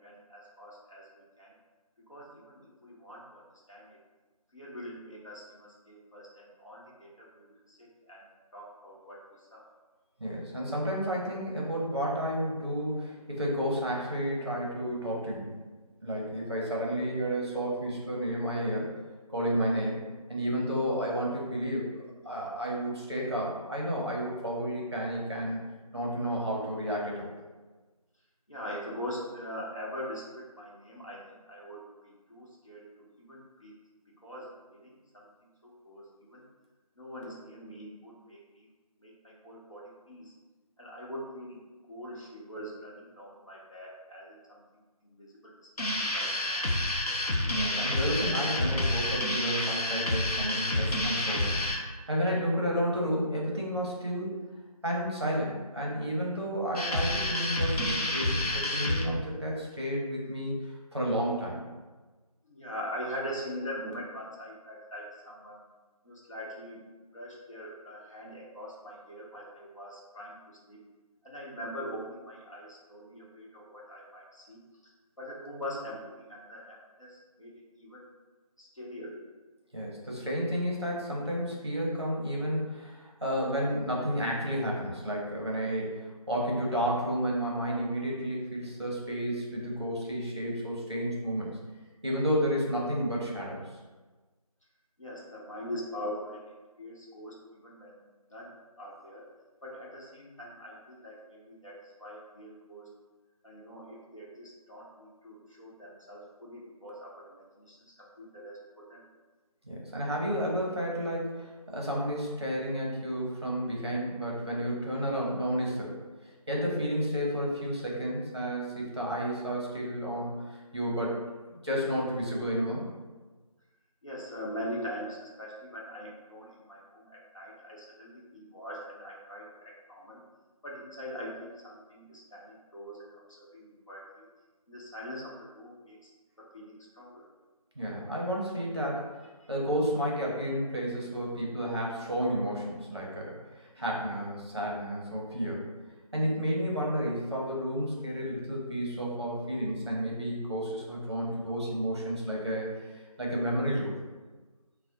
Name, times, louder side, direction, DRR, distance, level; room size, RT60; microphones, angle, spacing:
voice 1, 0.0-1.6 2.1-4.0 4.5-9.6 28.5-33.7 34.2-36.4 37.0-38.7 39.0-40.3 40.8-41.6 41.9-44.6 45.0-45.5 45.8-46.9 62.4-65.6 66.0-70.8 71.2-74.6 75.2-78.1 78.6-79.2 95.0-98.0 98.3-99.3 99.6-102.9 103.4-109.0 124.0-130.2 130.6-134.3 134.7-137.2, equal, 55° left, -5 dB, 0.9 m, -43 dB
voice 2, 10.2-15.6 16.0-18.9 19.3-20.0 20.3-21.9 22.2-25.6 25.9-27.3 47.5-54.5 54.8-60.5 60.9-61.6 79.7-91.6 92.0-93.6 109.6-116.0 116.5-121.2 121.5-122.8 137.8-139.1 139.5-145.6 146.1-152.7 152.9-153.9, equal, 45° right, -3 dB, 0.7 m, -31 dB
sound 1, 45.8-51.8 56.7-59.1, left 1 dB, 80° left, 0.6 m, -29 dB
3.9 x 2.0 x 2.6 m, 1.3 s
figure-of-eight pair, 180°, 19 cm